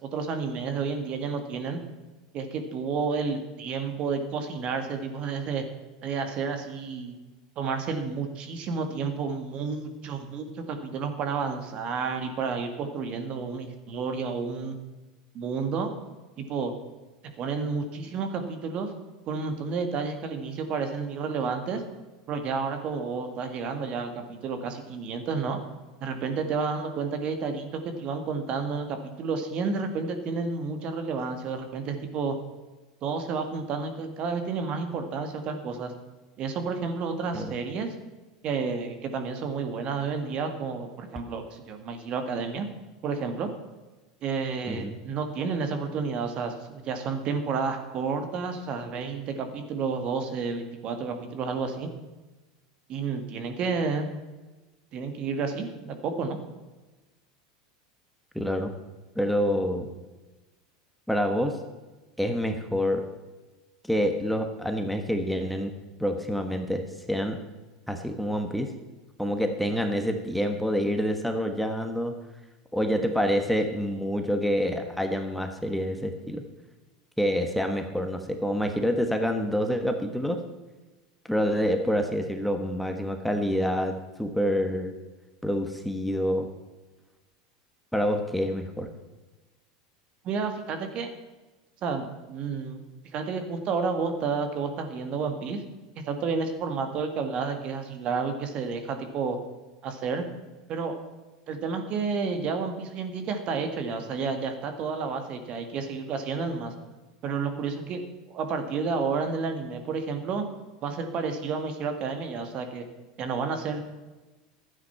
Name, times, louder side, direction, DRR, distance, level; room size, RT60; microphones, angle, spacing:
voice 1, 0.0-1.8 2.3-5.7 6.0-7.2 7.6-14.8 15.3-15.9 16.4-16.7 17.4-18.9 19.3-21.8 22.3-25.6 26.0-32.4 33.0-35.9 36.4-37.9 38.4-42.7 43.0-43.5 44.2-51.9 52.9-54.1 54.9-56.4 90.2-91.1 91.8-92.8 93.1-95.6 96.0-99.4 99.8-100.2 100.7-101.0 101.5-106.7 107.2-108.0 108.3-110.5 110.8-112.9 113.2-113.8, right 5 dB, 45° right, 6 dB, 2.0 m, -31 dB
voice 2, 44.7-45.0 58.3-58.7 59.1-59.9 61.1-61.6 62.2-63.1 63.9-65.7 66.0-67.4 67.9-68.7 69.2-72.1 72.7-76.4 77.2-80.4 81.3-85.0 85.4-86.5 87.9-88.9, equal, ahead, 5 dB, 1.4 m, -27 dB
12.5 x 9.6 x 5.8 m, 1.2 s
hypercardioid pair, 90°, 2 cm